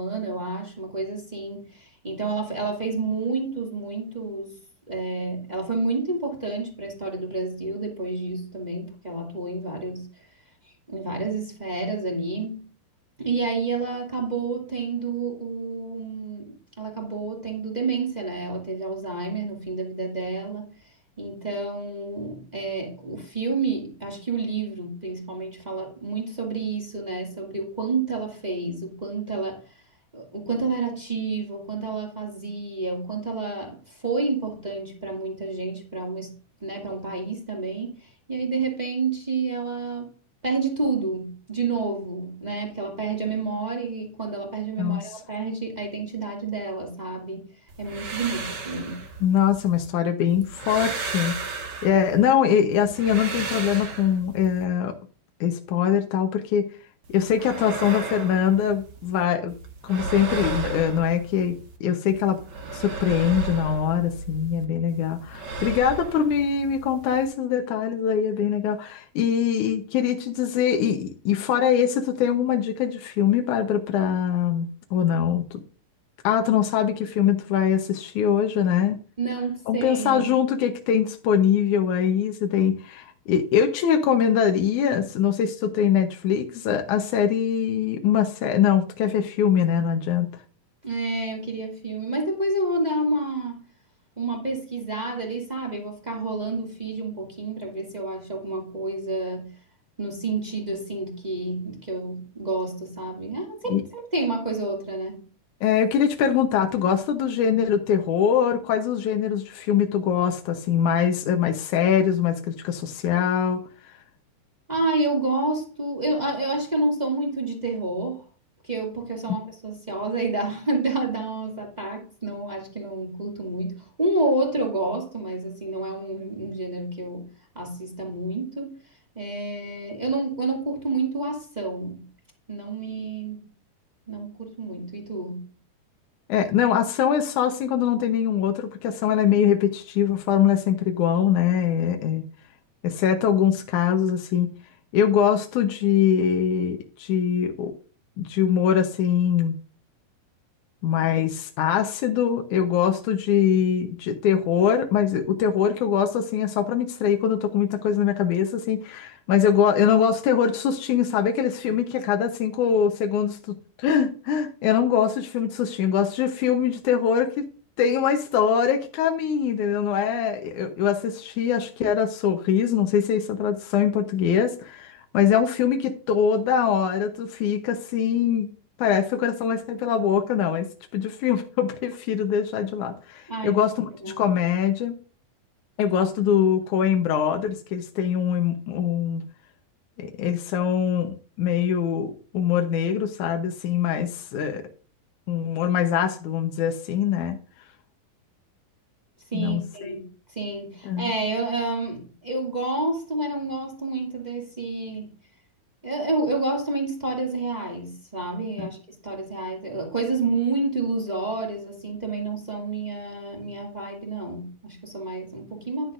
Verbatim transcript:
eu acho, uma coisa assim. Então ela, ela fez muitos, muitos. É, ela foi muito importante para a história do Brasil depois disso também, porque ela atuou em vários, em várias esferas ali. E aí ela acabou tendo o, ela acabou tendo demência, né? Ela teve Alzheimer no fim da vida dela. Então, é, o filme, acho que o livro principalmente fala muito sobre isso, né? Sobre o quanto ela fez, o quanto ela, o quanto ela era ativa, o quanto ela fazia, o quanto ela foi importante para muita gente, para uma, né, para um país também. E aí, de repente, ela perde tudo de novo, né? Porque ela perde a memória e quando ela perde a memória, ela Nossa. perde a identidade dela, sabe? É muito bonito o filme. Nossa, é uma história bem forte. É, não, e, e assim, eu não tenho problema com é, spoiler e tal, porque eu sei que a atuação da Fernanda vai, como sempre, é, não é que eu sei que ela surpreende na hora, assim, é bem legal. Obrigada por me, me contar esses detalhes aí, é bem legal. E, e queria te dizer, e, e fora esse, tu tem alguma dica de filme, Bárbara, pra, ou não? Tu- ah, tu não sabe que filme tu vai assistir hoje, né? Não Vamos pensar sei. junto o que é que tem disponível aí, se tem. E- Eu te recomendaria, se- não sei se tu tem Netflix, a, a série, uma série, não, tu quer ver filme, né? Não adianta. É, eu queria filme, mas depois eu vou dar uma, uma pesquisada ali, sabe? Eu vou ficar rolando o feed um pouquinho pra ver se eu acho alguma coisa no sentido assim do que, do que eu gosto, sabe? Ah, sempre, E, sempre tem uma coisa ou outra, né? é, eu queria te perguntar, tu gosta do gênero terror? Quais os gêneros de filme tu gosta, assim, mais, eh, mais sérios, mais crítica social? Ah, eu gosto. Eu, ah, eu acho que eu não sou muito de terror, porque eu, porque eu sou uma pessoa ansiosa e dá, dá, dá uns ataques. Não, acho que não curto muito. Um ou outro eu gosto, mas assim, não é um, um gênero que eu assista muito. É, eu não, eu não curto muito ação. Não me. Não curto muito. E tu? É, não, ação é só assim quando não tem nenhum outro, porque a ação ela é meio repetitiva, a fórmula é sempre igual, né? É- é- exceto alguns casos, assim. Eu gosto de, de, de humor, assim, mais ácido, eu gosto de, de terror, mas o terror que eu gosto, assim, é só pra me distrair quando eu tô com muita coisa na minha cabeça, assim. Mas eu, go eu não gosto de terror de sustinho, sabe? Aqueles filmes que a cada cinco segundos tu... Eu não gosto de filme de sustinho, eu gosto de filme de terror que tem uma história que caminha, entendeu? Não é... Eu, eu assisti, acho que era Sorriso, não sei se é essa a tradução em português, mas é um filme que toda hora tu fica assim, parece que o coração vai sair pela boca, não. Esse tipo de filme eu prefiro deixar de lado. Eu Ai, não gosto muito de curto. comédia, eu gosto do Coen Brothers, que eles têm um, um- eles são meio humor negro, sabe? Assim, mais, é, um humor mais ácido, vamos dizer assim, né? Não Sim, sei. sim, sim. É. É, eu, ahn, eu gosto, mas não gosto muito desse. Eu, eu, eu gosto também de histórias reais, sabe? Eu acho que histórias reais, eu- coisas muito ilusórias, assim, também não são minha, minha vibe, não. Acho que eu sou mais, um pouquinho, uma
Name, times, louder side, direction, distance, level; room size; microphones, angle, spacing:
voice 1, 0.0-4.5 4.9-10.1 10.9-12.7 13.2-20.7 21.2-29.6 30.1-33.8 34.0-36.3 36.6-38.0 38.3-40.1 40.4-47.5 47.8-49.0 79.2-80.4 90.8-93.6 94.2-99.5 100.0-105.3 114.7-118.2 118.6-127.3 127.5-128.8 129.2-132.1 132.5-133.4 134.1-135.5 183.3-184.3 199.3-200.1 200.4-205.1 205.8-215.9, right 3 dB, 15° right, 1.8 m, -29 dB
sound 1, 47.7-49.9 50.3-52.3 52.7-54.6 57.0-59.2 59.5-61.7 62.1-64.6 64.9-67.3, right 3 dB, 80° right, 0.9 m, -34 dB
voice 2, 49.2-51.4 51.8-54.9 55.4-56.7 57.1-59.6 59.8-62.4 62.7-75.6 76.2-79.0 79.7-90.3 103.7-103.8 105.6-113.6 136.3-142.2 142.8-144.5 144.9-147.7 148.2-149.5 150.8-167.4 167.8-178.5 178.8-185.0 185.8-189.2 190.0-194.6 195.3-197.4 199.3-200.0 200.9-201.1, left 8 dB, 70° left, 2.1 m, -23 dB
10.5 x 10.0 x 2.6 m
omnidirectional pair, 4.3 m